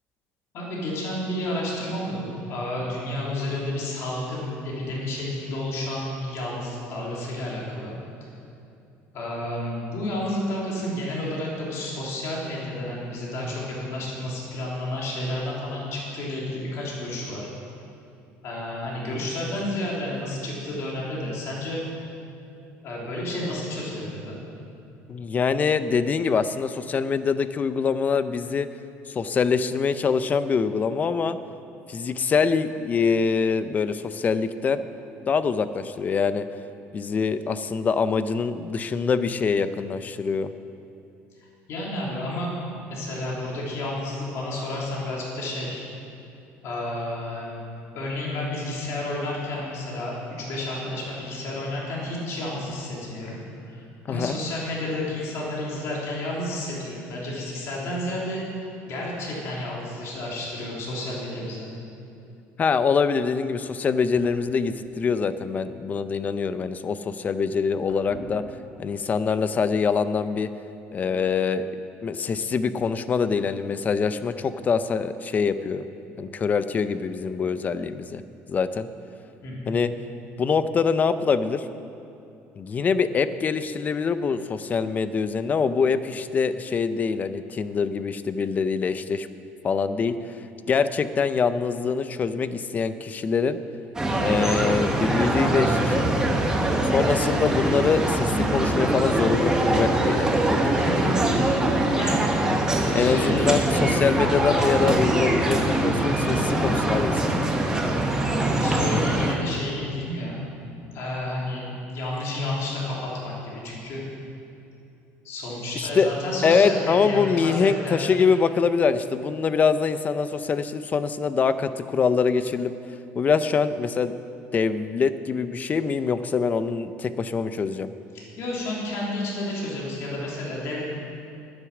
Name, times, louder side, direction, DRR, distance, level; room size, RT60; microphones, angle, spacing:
voice 1, 0.5-7.9 9.1-17.5 18.4-21.8 22.8-24.4 41.7-42.5 42.9-45.8 46.6-47.6 47.9-53.4 53.7-58.4 58.8-61.7 68.0-68.2 79.4-79.8 100.6-102.3 102.9-103.6 108.4-110.4 110.9-114.0 115.2-118.2 128.1-130.8, left 1 dB, 55° left, -4 dB, 3.3 m, -31 dB
voice 2, 25.1-28.7 29.1-31.4 31.9-34.9 35.3-36.5 36.9-40.5 54.1-54.4 62.6-68.4 68.8-70.5 70.9-71.7 72.0-75.8 76.2-78.2 78.5-78.9 79.7-79.9 80.4-81.7 82.6-89.3 89.6-90.2 90.7-93.6 94.2-96.0 96.9-100.8 101.9-102.1 102.9-107.4 115.8-116.1 116.4-122.7 123.1-124.1 124.5-127.9, left 5 dB, 30° left, 12 dB, 0.5 m, -24 dB
sound 1, 93.9-109.3, right 1 dB, 10° right, 1.4 m, -23 dB
9.9 x 9.8 x 7.2 m, 2.7 s
cardioid pair, 130°, 5 cm